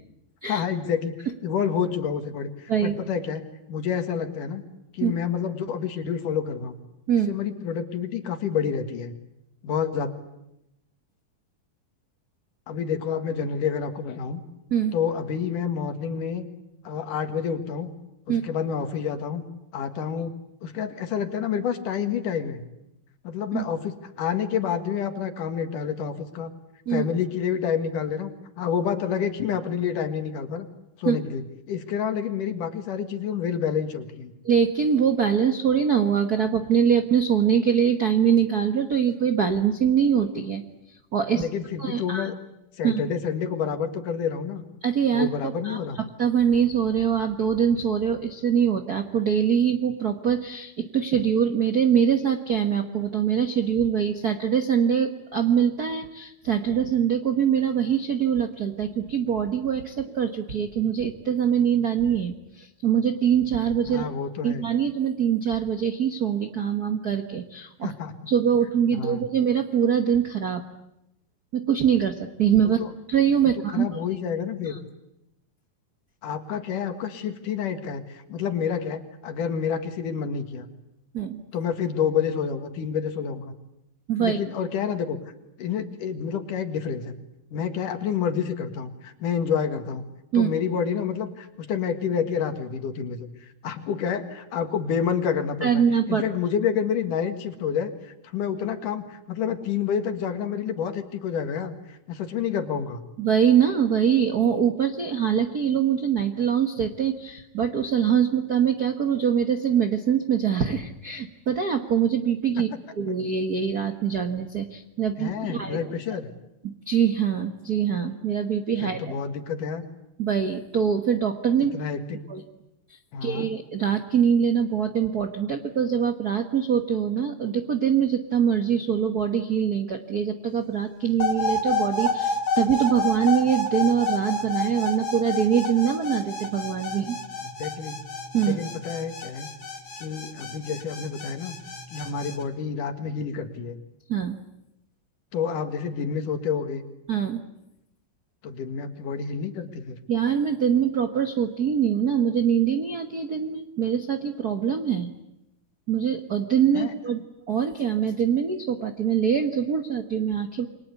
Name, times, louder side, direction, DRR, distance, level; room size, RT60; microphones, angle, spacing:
voice 1, 0.5-1.1 1.4-3.4 3.7-4.6 4.9-6.8 7.3-9.2 9.6-10.1 12.7-14.4 14.9-16.5 16.9-17.9 18.3-19.4 19.7-20.3 20.6-22.7 23.3-26.5 26.9-30.7 31.0-34.3 41.3-42.3 42.8-44.6 45.1-46.0 63.9-64.7 67.8-68.1 68.9-69.3 72.7-72.9 73.4-74.8 76.2-80.7 81.5-83.5 84.2-85.2 85.6-87.2 87.5-90.0 90.4-93.3 93.6-103.0 115.2-116.3 118.8-119.9 121.6-122.3 123.1-123.5 137.6-138.0 138.4-139.5 140.0-141.5 141.9-143.8 145.3-146.8 148.4-150.0 156.7-156.9, left 7 dB, 70° left, 7 dB, 3.3 m, -28 dB
voice 2, 34.4-40.6 41.1-41.4 41.8-42.3 42.8-43.0 44.8-45.3 45.6-45.8 46.2-64.1 64.4-67.9 68.3-70.6 71.5-72.8 73.1-74.0 74.7-74.8 81.1-81.4 84.1-84.4 90.3-90.5 95.6-96.2 103.2-112.7 113.0-115.8 116.6-119.1 120.2-121.7 122.3-122.4 123.2-137.2 138.3-138.6 144.1-144.4 147.1-147.4 150.1-155.1 155.9-157.2 157.5-160.6, right 8 dB, 75° right, 6 dB, 0.8 m, -23 dB
sound 1, 131.2-142.4, left 3 dB, 45° left, 3.8 m, -29 dB
29.0 x 23.5 x 8.3 m, 0.85 s
omnidirectional pair, 4.0 m